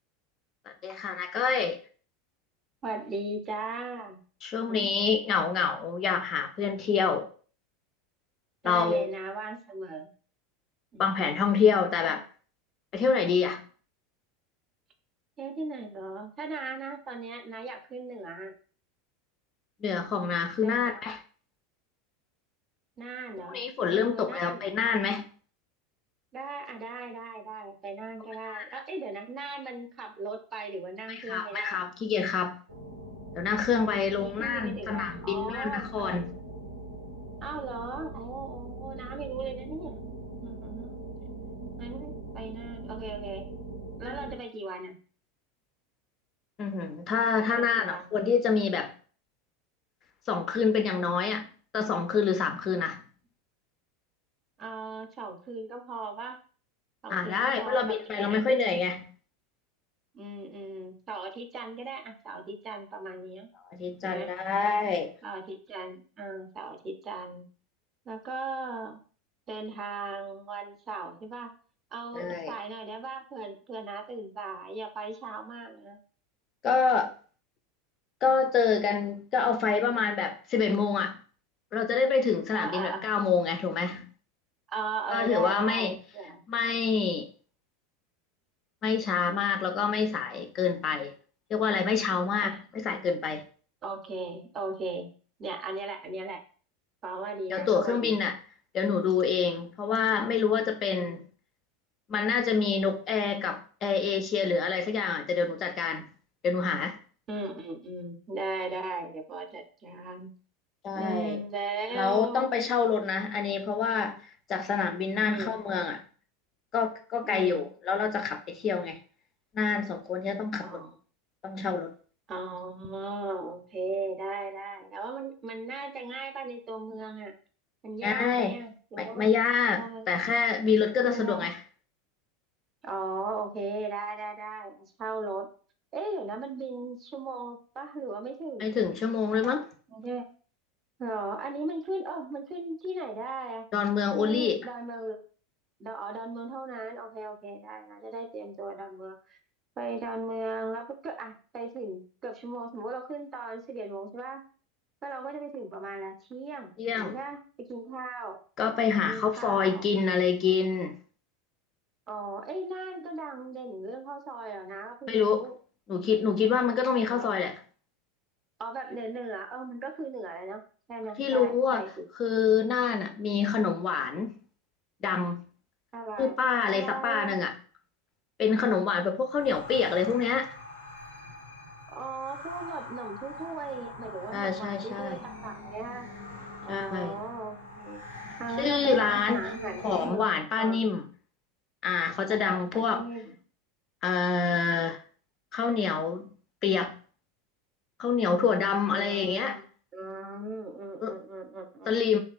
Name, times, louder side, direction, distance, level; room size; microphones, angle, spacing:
voice 1, 0.8-1.8 4.4-7.3 8.6-9.1 11.0-12.2 12.9-13.6 19.8-21.2 23.5-25.2 28.4-28.8 31.1-32.6 33.3-36.3 44.0-44.1 46.6-48.9 50.3-51.5 51.7-53.0 57.1-59.1 63.6-65.1 72.1-72.5 76.6-77.1 78.2-81.2 81.7-84.1 85.1-86.0 86.5-87.3 88.8-91.1 91.5-93.5 97.5-98.4 98.7-101.2 102.1-106.1 106.4-107.0 110.8-111.4 111.9-114.2 114.5-116.0 116.7-119.0 119.5-120.8 121.4-121.9 128.0-128.6 129.0-131.6 138.6-139.6 143.7-144.7 156.8-157.1 158.6-161.0 165.1-165.5 165.9-167.6 171.2-171.8 172.2-174.4 175.0-175.5 176.2-177.5 178.4-180.5 184.3-185.2 186.7-187.2 188.6-189.4 189.8-191.1 191.8-193.0 194.0-195.0 195.5-196.3 196.6-196.9 198.0-199.6 201.0-201.2 201.9-202.2, left 6 dB, 35° left, 0.3 m, -27 dB
voice 2, 2.8-4.2 4.7-4.9 8.6-10.1 10.9-11.1 12.1-12.2 15.4-18.5 20.6-21.1 23.0-23.6 23.9-24.7 26.3-31.8 33.9-36.2 37.4-40.0 40.4-41.1 41.8-43.5 44.0-45.0 47.3-48.1 54.6-56.4 57.0-58.6 60.1-63.5 64.0-64.3 65.2-67.5 68.1-69.0 69.5-71.5 71.9-76.0 82.5-83.1 84.7-86.4 86.8-86.9 92.4-92.6 93.8-95.1 95.4-96.4 97.0-98.2 100.9-101.2 107.3-110.3 110.9-112.6 115.2-115.6 117.2-117.7 120.6-121.0 122.3-127.3 127.8-129.3 129.7-130.1 131.0-131.5 132.8-135.5 135.9-138.8 139.4-139.6 139.9-140.3 141.0-143.7 144.1-145.2 145.8-149.4 149.8-154.4 155.0-157.4 157.7-158.4 159.1-159.9 162.1-165.5 166.9-167.3 168.6-170.6 170.9-172.1 175.9-176.3 176.7-177.4 181.9-186.1 186.6-188.0 188.4-190.3 190.6-190.8 192.3-193.4 198.9-199.7 199.9-202.1, right 3 dB, 30° right, 0.5 m, -37 dB
sound 1, 32.7-44.4, right 2 dB, 85° right, 0.5 m, -41 dB
sound 2, 179.3-190.1, left 2 dB, 80° left, 0.6 m, -43 dB
2.8 x 2.2 x 2.3 m
figure-of-eight pair, 80°, 0 cm